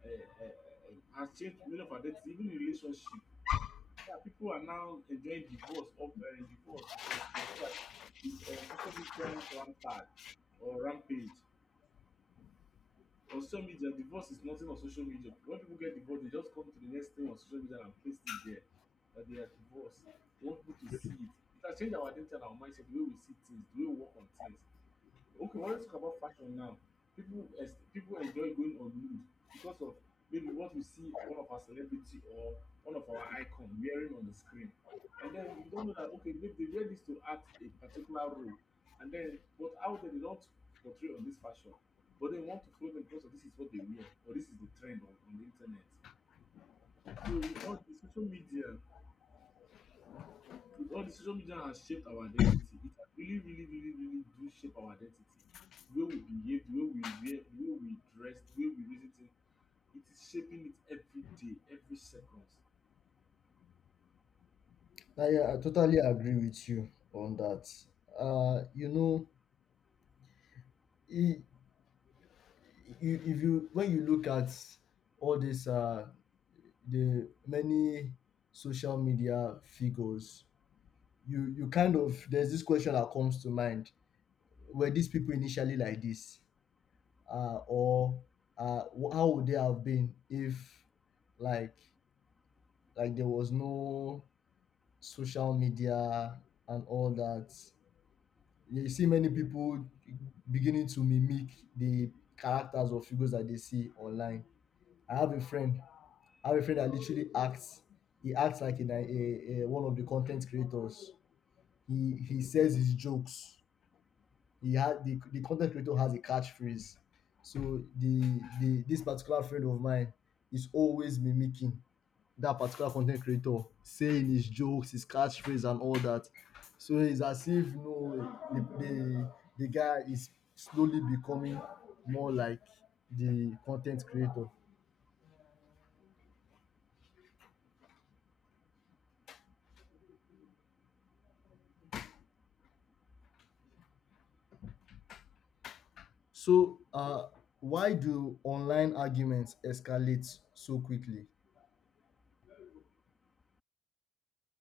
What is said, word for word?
uh, uh, has changed many of our dates, even in relationship. Yeah, people are now enjoying divorce of uh, divorce because they feel that it's uh, social media rampant or rampage. On social media, divorce is nothing on social media. When people get divorced, they just come to the next thing on social media and place it there that they are divorced. They want people to see it. It has changed our identity and our mindset, the way we see things, the way we work on things. Okay, well, let's talk about fashion now. People as people enjoy going on nude because of maybe what we see one of our celebrity or one of our icon wearing on the screen. And then you don't know that okay, maybe they wear this to act a particular role. And then but out there they don't portray on this fashion. But they want to follow them because of this is what they wear or this is the trend on, on the internet. So with all the social media, with all the social media has shaped our identity. It has really, really, really, really do shape our identity. The way we behave, the way we wear, the way we dress, the way we reason things, it is shaping it every day, every second. Uh, yeah, I totally agree with you on that. Uh, you know, i- if, if you when you look at all this, uh, the many social media figures, you you kind of there's this question that comes to mind: were these people initially like this? Uh, or uh, wh- how would they have been if, like, like there was no social media and all that? You see many people beginning to mimic the characters or figures that they see online. I have a friend. I have a friend that literally acts. He acts like in a, a, a one of the content creators. He he says his jokes. He had the, the content creator has a catchphrase. So the the this particular friend of mine is always mimicking that particular content creator, saying his jokes, his catchphrase, and all that. So it's as if no, the the, the guy is slowly becoming more like the content creator. So, uh, why do online arguments escalate so quickly?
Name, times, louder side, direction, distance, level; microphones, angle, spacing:
voice 1, 0.0-3.2 4.1-7.2 7.6-7.8 8.2-10.1 10.6-11.4 13.3-18.6 19.2-20.0 20.4-21.3 21.6-24.6 25.3-26.8 27.2-29.3 29.5-30.0 30.3-34.7 35.2-38.6 39.0-40.5 40.8-41.8 42.2-45.8 47.3-48.8 50.8-52.5 53.2-55.1 55.9-59.3 59.9-62.4, left 3 dB, 25° left, 3.7 m, -44 dB
voice 2, 3.5-4.1 5.6-5.7 6.8-9.6 10.2-10.3 18.3-18.4 21.0-21.2 24.4-24.5 29.5-29.6 31.1-31.3 33.1-33.2 34.9-35.8 46.0-46.1 46.6-46.7 47.1-47.7 49.4-50.8 52.4-52.6 55.5-55.8 57.0-57.2 65.2-69.3 70.5-70.6 71.1-71.4 72.4-72.5 72.8-74.8 75.2-76.2 76.8-78.2 78.5-80.4 81.3-83.9 84.7-86.4 87.3-88.2 88.6-90.8 91.4-91.9 93.0-94.2 95.0-96.4 96.7-97.7 98.7-104.4 105.1-107.8 108.2-111.2 111.9-113.6 114.6-117.0 117.4-120.1 120.5-121.8 122.4-130.3 130.6-132.8 133.1-134.5 137.4-137.5 139.3-139.4 141.9-142.2 144.6-145.2 145.6-146.1 146.3-151.3 152.5-152.8, left 10 dB, 70° left, 0.4 m, -34 dB
cardioid pair, 90°, 0 cm